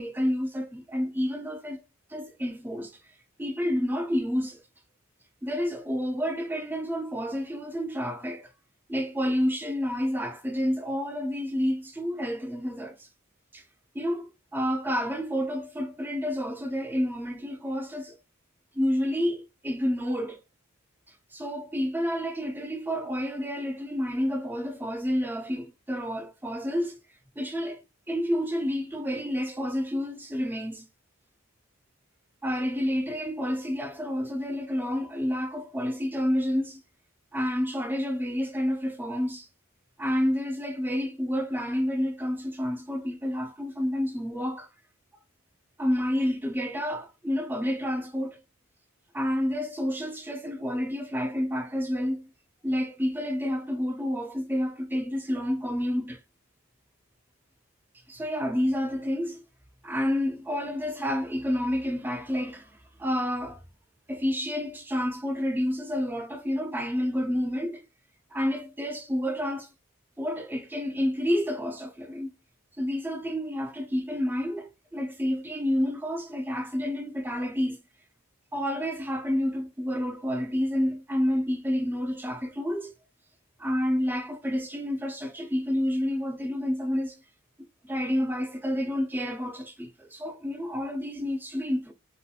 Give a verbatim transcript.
vehicle use the T, and even though if it is enforced, people do not use it. There is over dependence on fossil fuels in traffic, like pollution, noise, accidents. All of these leads to health hazards. You know, uh, carbon photo footprint is also there. Environmental cost is usually ignored. So people are like literally for oil, they are literally mining up all the fossil uh, fu- the raw fossils, which will in future lead to very less fossil fuels remains. Uh, regulatory and policy gaps are also there, like a long lack of policy term visions and shortage of various kind of reforms. And there is like very poor planning when it comes to transport. People have to sometimes walk a mile to get a you know public transport. And there's social stress and quality of life impact as well. Like people, if they have to go to office, they have to take this long commute. So yeah, these are the things, and all of this have economic impact. Like uh, efficient transport reduces a lot of you know time and good movement, and if there's poor transport, it can increase the cost of living. So these are the things we have to keep in mind, like safety and human cost, like accident and fatalities always happen due to poor road qualities and, and when people ignore the traffic rules and lack of pedestrian infrastructure. People usually what they do when someone is riding a bicycle, they don't care about such people. So you know all of these needs to be improved.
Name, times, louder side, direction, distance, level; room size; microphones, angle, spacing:
voice 1, 0.0-1.8 2.1-4.6 5.4-8.5 8.9-13.1 13.5-13.7 13.9-18.2 18.7-20.4 21.1-27.0 27.4-30.9 32.4-36.8 37.3-39.5 40.0-44.7 45.8-48.4 49.1-52.3 52.6-56.2 58.1-59.4 59.8-63.6 64.1-67.8 68.3-69.7 70.2-72.3 72.8-77.8 78.5-82.9 83.6-87.2 87.9-91.9, equal, 10° right, 0.3 m, -29 dB
3.1 x 2.7 x 2.3 m
head